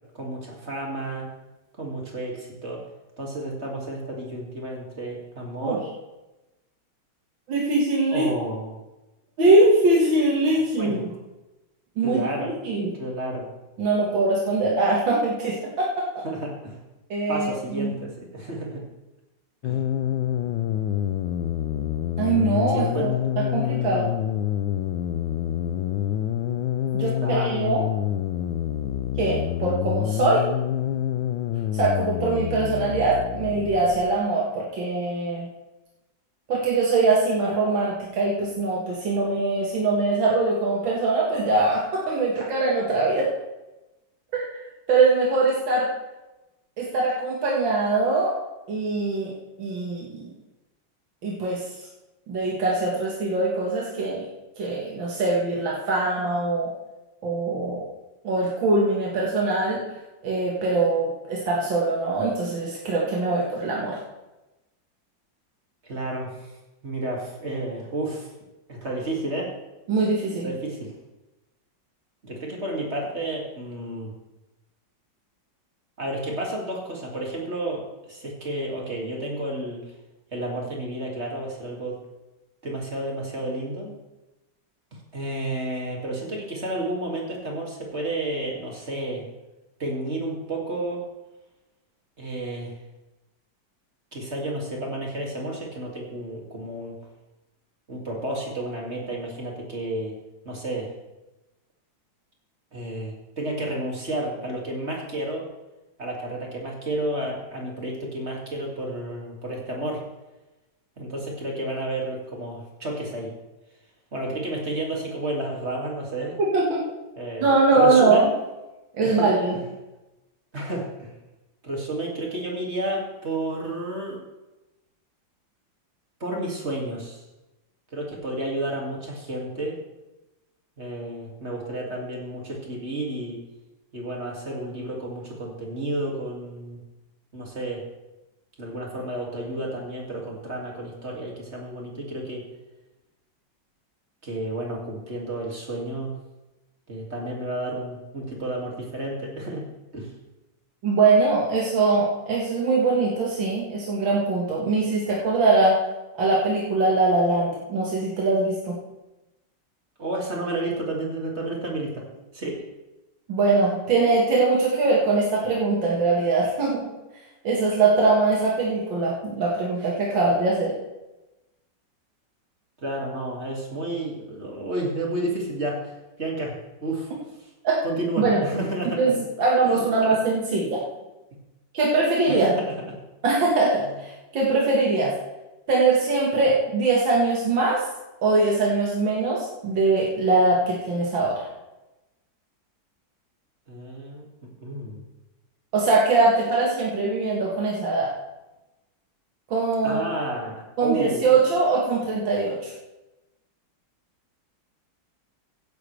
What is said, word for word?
con mucha fama, con mucho éxito. Entonces estamos en esta disyuntiva entre amor Uf, dificili- o dificilísimo. fuego. Muy Claro, difícil. claro. No, no puedo responder. Ah, no, mentira. Paso Eh, siguiente, sí. ay, no, esto Tiempo. está complicado. Yo Está. creo que por cómo soy, o sea, como por mi personalidad, me iría hacia el amor, porque, porque yo soy así más romántica y pues no, pues si no me, si no me desarrollo como persona, pues ya me tocará en otra vida. Pero es mejor estar, estar acompañado y, y, y pues dedicarse a otro estilo de cosas que, que no sé, vivir la fama o, o, o el culmine personal, eh, pero estar solo, ¿no? Entonces creo que me voy por el amor. Claro. Mira, f- eh, uf, está difícil, ¿eh? Muy Está difícil. difícil. Yo creo que por mi parte, mm, a ver, es que pasan dos cosas. Por ejemplo, si es que, ok, yo tengo el, el amor de mi vida, claro, va a ser algo demasiado, demasiado lindo. Eh, pero siento que quizá en algún momento este amor se puede, no sé, teñir un poco. eh, Quizá yo no sepa manejar ese amor si es que no tengo un- como un, un propósito, una meta. Imagínate que, no sé, eh, tenga que renunciar a lo que más quiero, a la carrera que más quiero, a, a mi proyecto que más quiero por, por este amor. Entonces creo que van a haber como choques ahí. Bueno, creo que me estoy yendo así como en las ramas, no sé. No, Eh, no, resumen, no. Es válido. resumen, creo que yo me iría por, por mis sueños. Creo que podría ayudar a mucha gente. Eh, me gustaría también mucho escribir y, y bueno, hacer un libro con mucho contenido, con, no sé, de alguna forma de autoayuda también, pero con trama, con historia y que sea muy bonito. Y creo que, que bueno, cumpliendo el sueño, eh, también me va a dar un, un tipo de amor diferente. Bueno, eso, eso es muy bonito, sí, es un gran punto. Me hiciste acordar a, a la película La La Land. No sé si te la has visto. Oh, esa no me la he visto, también, también está en mi lista. Sí, Bueno, tiene, tiene mucho que ver con esta pregunta en realidad. Esa es la trama de esa película, la pregunta que acabas de hacer. claro, no, es muy, uy, es muy difícil ya. Bianca, uff, continúa. Bueno, entonces hagamos una más sencilla. ¿Qué preferirías? ¿Qué preferirías? ¿Tener siempre diez años más o diez años menos de la edad que tienes ahora? Eh, mm, mm. O sea, quedarte para siempre viviendo con esa edad. ¿Con, Ah, con oh. dieciocho o con treinta y ocho?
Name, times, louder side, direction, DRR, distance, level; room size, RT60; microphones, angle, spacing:
voice 1, 0.1-1.3 1.8-2.9 3.2-5.8 8.1-8.8 10.8-11.0 12.0-12.5 13.0-13.5 16.2-16.8 17.3-18.8 19.6-19.8 22.7-23.2 27.0-27.5 65.8-66.3 66.8-68.3 68.7-69.5 70.4-70.9 72.2-74.1 76.0-79.9 80.3-82.0 82.6-84.0 85.1-89.3 89.8-91.1 92.2-92.8 94.1-97.0 97.9-100.2 100.4-100.9 102.7-105.5 106.0-110.0 111.0-113.3 114.1-116.4 117.2-118.3 119.0-119.6 120.5-121.1 121.6-124.2 126.2-127.2 127.9-129.8 130.8-133.4 133.9-136.8 137.3-137.9 138.6-142.4 144.2-146.1 146.9-149.7 149.9-150.1 160.0-162.1 162.3-162.6 172.8-175.9 176.2-177.1 177.8-179.2 179.6-180.2 182.3-183.0 183.7-183.9 193.7-194.3 194.6-195.0 199.8-201.5, right 1 dB, 35° right, -1 dB, 2.7 m, -31 dB
voice 2, 7.5-8.3 9.4-11.0 12.0-12.9 13.8-16.2 17.1-17.9 22.2-23.1 23.5-24.1 26.9-27.8 29.2-30.5 31.7-35.5 36.5-43.3 44.3-44.4 44.9-45.9 46.8-48.4 48.7-49.3 49.6-50.3 51.2-51.7 52.3-54.3 54.6-56.7 57.2-57.8 58.2-59.8 60.2-64.0 69.9-70.5 116.4-116.8 117.4-118.3 119.0-119.6 150.8-155.8 156.2-158.8 163.3-166.8 167.4-170.7 177.6-177.8 178.2-178.4 179.0-180.8 181.7-182.5 183.2-185.1 185.7-187.8 188.2-191.5 195.7-198.1 199.5-200.0 200.8-202.7, right 3 dB, 85° right, -4 dB, 2.5 m, -22 dB
sound 1, 19.6-34.1, left 11 dB, 85° left, 1.4 m, -27 dB
15.0 x 11.0 x 3.4 m, 1.0 s
omnidirectional pair, 2.0 m